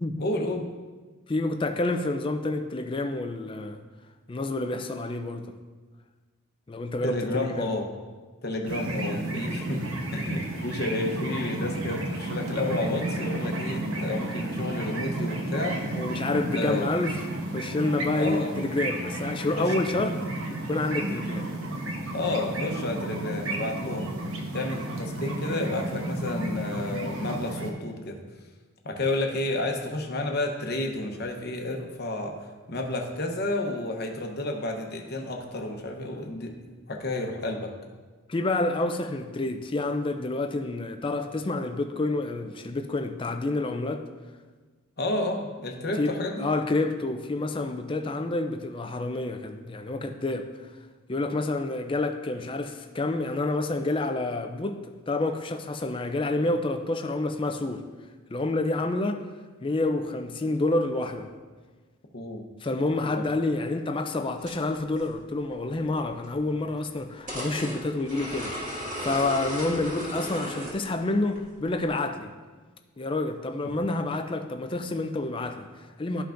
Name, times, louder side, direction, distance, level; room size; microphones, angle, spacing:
voice 1, 0.2-0.6 7.0-7.9 8.4-15.8 16.5-16.9 18.1-18.5 19.6-19.7 22.1-24.1 24.5-28.2 28.8-32.4 32.7-36.6 36.9-37.7 45.0-46.5 62.1-62.4 63.1-63.2, left 2 dB, 45° left, 0.9 m, -31 dB
voice 2, 1.3-3.8 4.3-5.5 6.7-7.7 15.9-17.2 17.5-20.2 20.7-21.5 38.3-44.1 46.0-50.8 51.1-57.8 58.3-59.3 59.6-61.3 62.6-72.3 73.0-76.2, left 2 dB, 25° left, 0.4 m, -28 dB
sound 1, 8.7-27.7, right 1 dB, 65° right, 1.0 m, -32 dB
sound 2, 64.4-64.6 64.9-65.0 66.2-66.4 67.3-70.9 71.3-71.4 71.8-71.9, equal, 35° right, 1.9 m, -35 dB
12.5 x 5.6 x 2.5 m
head